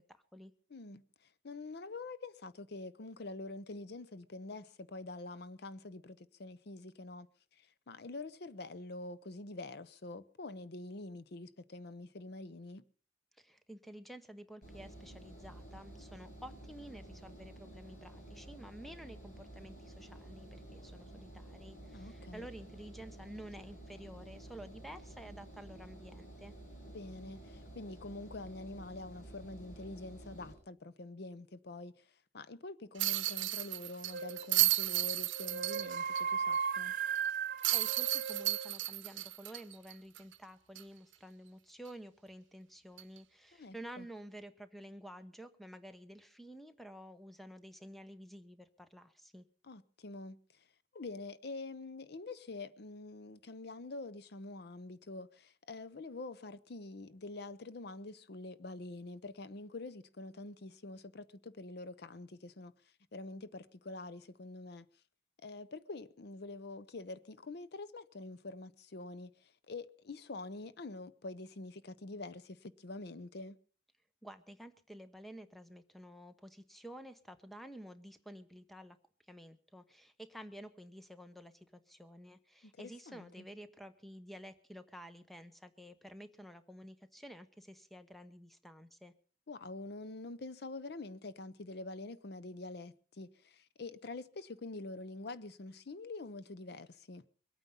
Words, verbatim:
spettacoli. Mh, non non avevo mai pensato che comunque la loro intelligenza dipendesse poi dalla mancanza di protezioni fisiche, no, ma il loro cervello così diverso pone dei limiti rispetto ai mammiferi marini? L'intelligenza dei polpi è specializzata, sono ottimi nel risolvere problemi pratici, ma meno nei comportamenti sociali perché sono solitari. Ah, La okay. loro intelligenza non è inferiore, solo diversa e adatta al loro ambiente. Bene, quindi comunque ogni animale ha una forma di intelligenza adatta al proprio ambiente poi, ma i polpi comunicano tra loro, magari con colori oppure movimenti che tu sappia? Eh, I polpi comunicano cambiando colore e muovendo i tentacoli, mostrando emozioni oppure intenzioni. Ah, Non ecco. hanno un vero e proprio linguaggio, come magari i delfini, però usano dei segnali visivi per parlarsi. Ottimo. Va bene, ehm, invece, mhmm, cambiando diciamo ambito, ehm, volevo farti delle altre domande sulle balene, perché mi incuriosiscono tantissimo, soprattutto per i loro canti che sono veramente particolari secondo me. Ehm, per cui, mhmm, volevo chiederti come trasmettono informazioni e i suoni hanno poi dei significati diversi effettivamente? Guarda, i canti delle balene trasmettono posizione, stato d'animo, disponibilità all'accoppiamento e cambiano quindi secondo la situazione. Esistono dei Interessante. veri e propri dialetti locali, pensa, che permettono la comunicazione anche se si è a grandi distanze. Wow, non non pensavo veramente ai canti delle balene come a dei dialetti. E tra le specie quindi i loro linguaggi sono simili o molto diversi?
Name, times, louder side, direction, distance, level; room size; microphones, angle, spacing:
voice 1, 0.0-0.5 13.4-26.5 37.7-49.4 74.2-79.0 79.3-89.1, equal, ahead, 0.9 m, -51 dB
voice 2, 0.7-7.3 7.5-12.8 21.9-22.5 26.9-36.9 43.6-44.1 49.6-50.6 50.9-64.9 65.4-73.6 82.6-83.4 89.5-97.2, left 2 dB, 60° left, 0.7 m, -46 dB
Engine, 14.6-30.5, right 1 dB, 45° left, 7.4 m, -52 dB
sound 1, 33.0-36.2 36.6-36.7 37.6-40.3 40.8-40.9 43.0-43.2, right 16 dB, 90° right, 0.7 m, -33 dB
sound 2, 34.1-34.5 35.3-38.8, right 6 dB, 50° right, 0.7 m, -36 dB
23.0 x 9.1 x 5.5 m
head